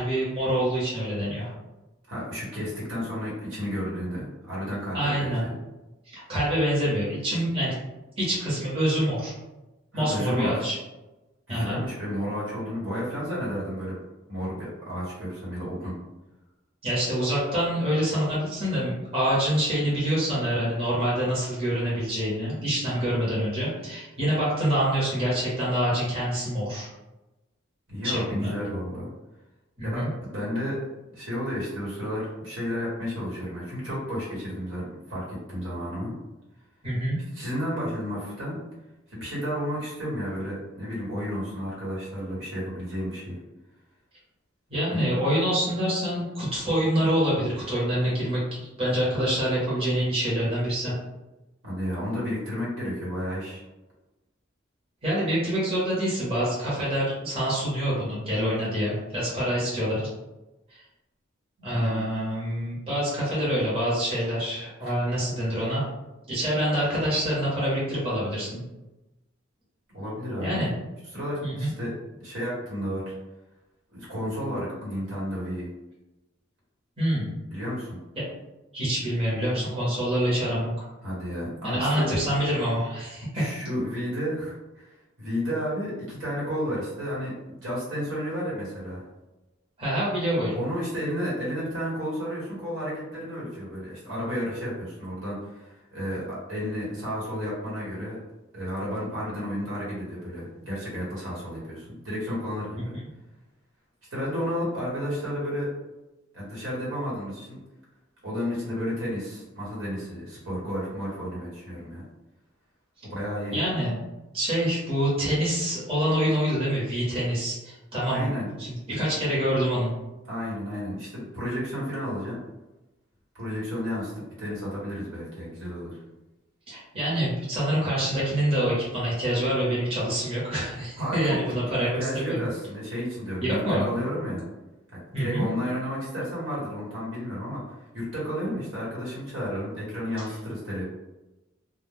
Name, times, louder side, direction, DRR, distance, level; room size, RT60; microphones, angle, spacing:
voice 1, 0.0-1.5 4.9-5.4 6.0-7.7 8.2-9.3 9.9-10.8 11.5-11.8 16.8-26.9 28.0-28.5 29.8-30.1 36.8-37.2 44.7-50.9 55.0-60.1 60.7-60.8 61.6-65.8 66.3-68.6 70.4-70.7 71.4-71.7 77.0-77.3 78.7-80.7 81.6-83.4 89.8-90.6 102.8-102.9 113.5-114.0 114.3-118.3 118.6-119.9 126.7-132.4 133.4-133.8 135.1-135.4, equal, 30° right, -8 dB, 1.1 m, -26 dB
voice 2, 2.1-5.5 9.9-10.6 11.5-14.0 14.3-15.9 27.9-29.1 29.8-30.8 31.1-36.1 37.3-38.6 39.1-43.3 44.9-45.0 51.6-53.6 61.7-62.0 64.8-64.9 69.9-70.7 71.1-71.9 72.2-73.1 73.9-75.7 77.5-78.0 81.0-82.1 83.3-89.0 90.5-98.2 98.5-103.0 104.1-105.7 106.3-107.6 108.2-112.0 113.0-113.6 118.1-118.5 120.3-122.4 123.3-124.1 124.4-126.0 131.0-134.4 134.9-140.8, equal, 85° right, -6 dB, 1.4 m, -32 dB
2.3 x 2.2 x 3.6 m, 1.0 s
head